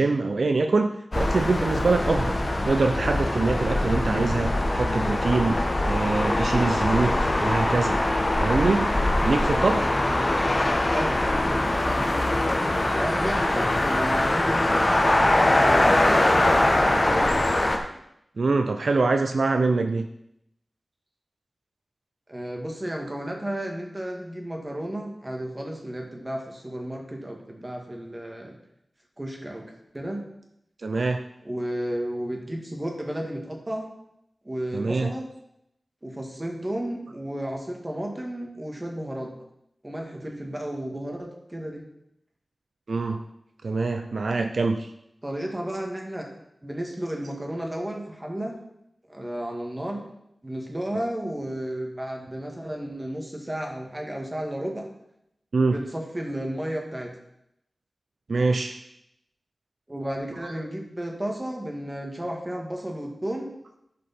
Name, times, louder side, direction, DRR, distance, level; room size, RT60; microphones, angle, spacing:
voice 1, 0.0-2.3 2.7-7.1 7.4-8.0 8.4-8.9 9.2-9.9 18.4-20.1 30.8-31.2 34.7-35.1 42.9-43.2 43.6-44.9 55.5-55.7 58.3-58.9, right 3 dB, 75° right, 6 dB, 0.5 m, -24 dB
sound 1, 1.1-17.8, left 1 dB, 40° left, 1.3 m, -23 dB
voice 2, 10.9-12.1 12.9-17.5 22.3-28.6 29.2-30.2 31.4-33.9 34.4-35.3 36.0-39.3 39.8-41.9 45.2-46.3 46.6-48.6 49.1-50.1 50.4-54.9 55.7-57.1 59.9-63.5, right 1 dB, 25° right, 1 dB, 2.0 m, -33 dB
12.5 x 5.3 x 4.3 m, 0.80 s
wide cardioid pair, 70°, 0 cm